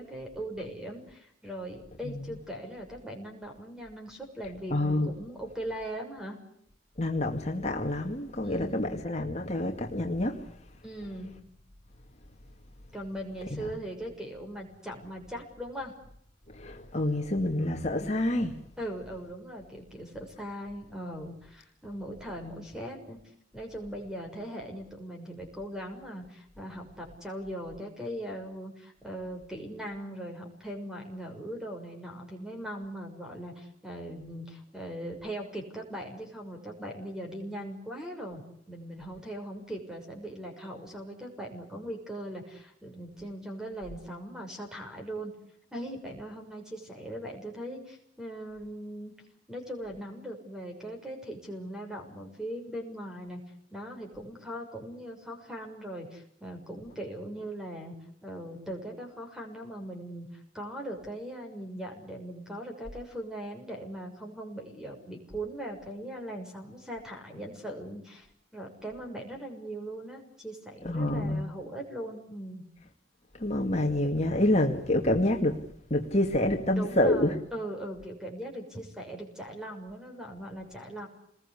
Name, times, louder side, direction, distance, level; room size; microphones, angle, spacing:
voice 1, 0.0-6.4 8.4-8.9 10.8-11.3 12.9-15.9 18.8-23.2 23.5-38.4 38.7-45.3 45.7-49.1 49.5-53.4 53.7-57.9 58.2-68.3 68.5-72.7 76.7-81.1, right 1 dB, 5° right, 6.4 m, -40 dB
voice 2, 4.7-5.1 7.0-10.4 13.5-13.7 16.5-18.6 70.8-71.4 73.3-75.6 75.9-77.4, left 1 dB, 35° left, 2.3 m, -27 dB
28.5 x 21.5 x 8.5 m
head